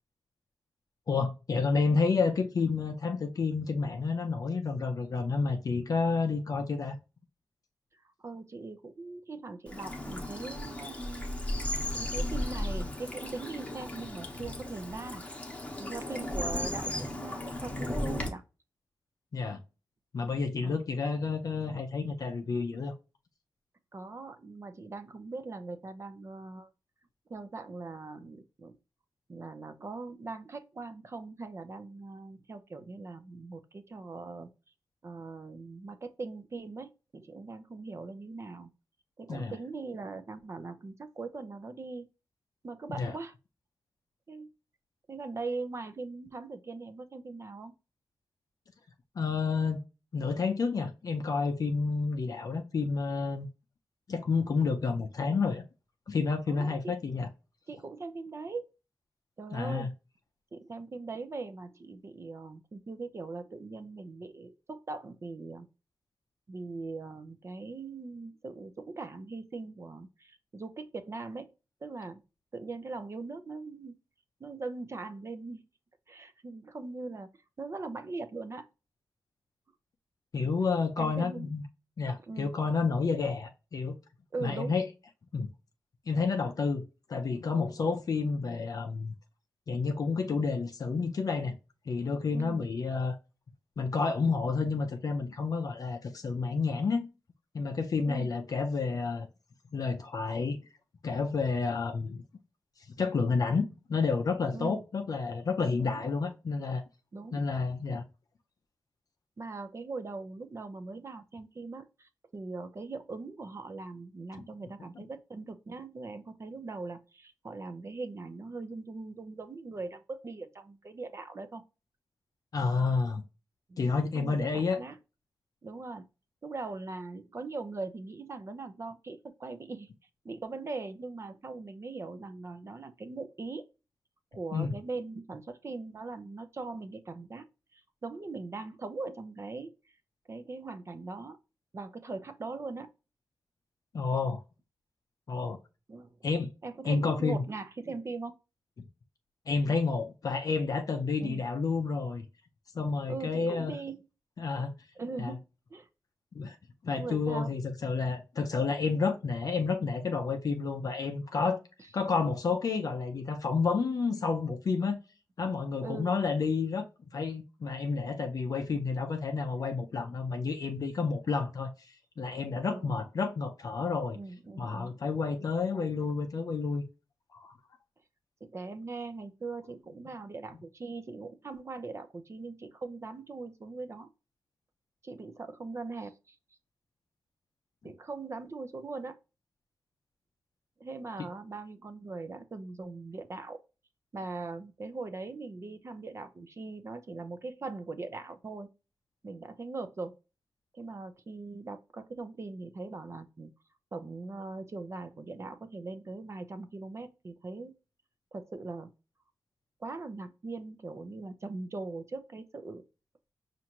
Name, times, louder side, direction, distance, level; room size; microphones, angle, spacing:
voice 1, 1.1-7.0 19.3-19.6 20.1-22.9 39.3-39.6 43.0-43.1 49.2-49.8 50.1-53.5 54.1-55.7 56.1-57.3 59.5-59.9 80.3-81.6 82.0-83.9 84.4-84.9 85.3-85.5 86.1-86.8 87.1-89.1 89.7-91.5 91.9-93.2 93.8-97.1 97.5-99.3 99.7-100.6 101.0-102.2 103.0-106.8 107.3-108.0 114.3-114.4 122.5-123.2 123.8-124.8 134.5-134.7 143.9-144.4 145.3-145.6 146.2-146.5 146.8-147.4 149.5-152.2 152.7-153.7 154.4-154.7 155.2-155.4 156.3-156.6 156.8-161.6 161.9-165.0 165.4-166.9 167.1-174.2 174.6-176.8 177.3-177.5, left 4 dB, 55° left, 0.5 m, -30 dB
voice 2, 8.2-11.4 11.9-15.2 15.8-18.4 20.6-20.8 23.9-26.7 27.3-28.7 29.3-34.5 35.0-38.7 39.2-42.1 42.6-43.3 44.3-44.5 45.1-47.7 56.5-56.9 57.7-58.6 59.4-59.9 60.5-65.7 66.5-71.5 71.8-72.2 72.5-74.0 74.4-75.7 76.1-77.3 77.6-78.7 81.0-81.5 82.3-82.5 84.3-84.8 92.3-92.6 98.1-98.3 104.5-104.8 105.8-106.0 107.1-107.4 109.4-121.6 123.7-123.8 124.1-125.0 125.6-126.1 126.4-129.9 130.2-133.6 134.3-137.5 137.7-139.7 140.3-141.4 141.7-142.9 145.9-146.2 146.6-148.3 151.2-151.4 153.1-154.1 155.0-155.9 156.9-157.5 161.0-161.1 165.8-166.1 172.7-173.0 174.1-174.9 178.4-184.1 185.0-186.4 187.8-189.2 190.8-193.6 194.1-198.7 199.2-200.1 200.7-203.5 203.9-207.7 208.3-208.9 209.8-212.8, right 3 dB, 40° right, 0.6 m, -41 dB
Bird vocalization bird call bird song / Stream, 9.7-18.3, left 1 dB, 20° left, 0.9 m, -35 dB
5.6 x 2.5 x 2.9 m
wide cardioid pair, 120°, 7 cm